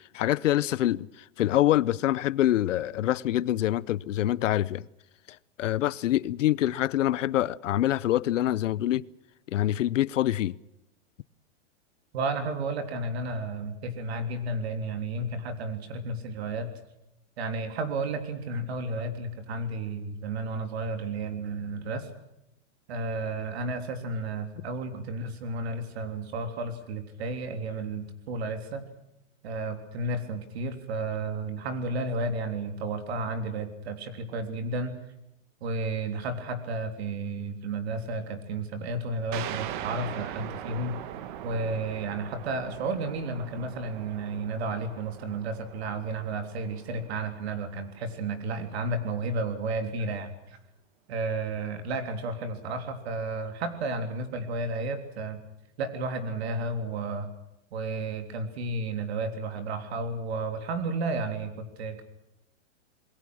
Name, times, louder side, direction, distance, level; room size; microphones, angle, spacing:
voice 1, 0.1-1.1 1.4-4.8 5.6-9.0 9.5-10.5, left 13 dB, 80° left, 0.9 m, -25 dB
voice 2, 12.1-16.7 17.4-22.1 22.9-28.8 29.4-34.9 35.6-41.0 41.4-50.6 51.1-55.4 55.8-57.3 57.7-62.0, right 2 dB, 60° right, 3.4 m, -32 dB
sound 1, 39.3-48.5, right 11 dB, 40° right, 1.4 m, -41 dB
27.5 x 22.0 x 6.4 m
supercardioid pair, 175°, 37 cm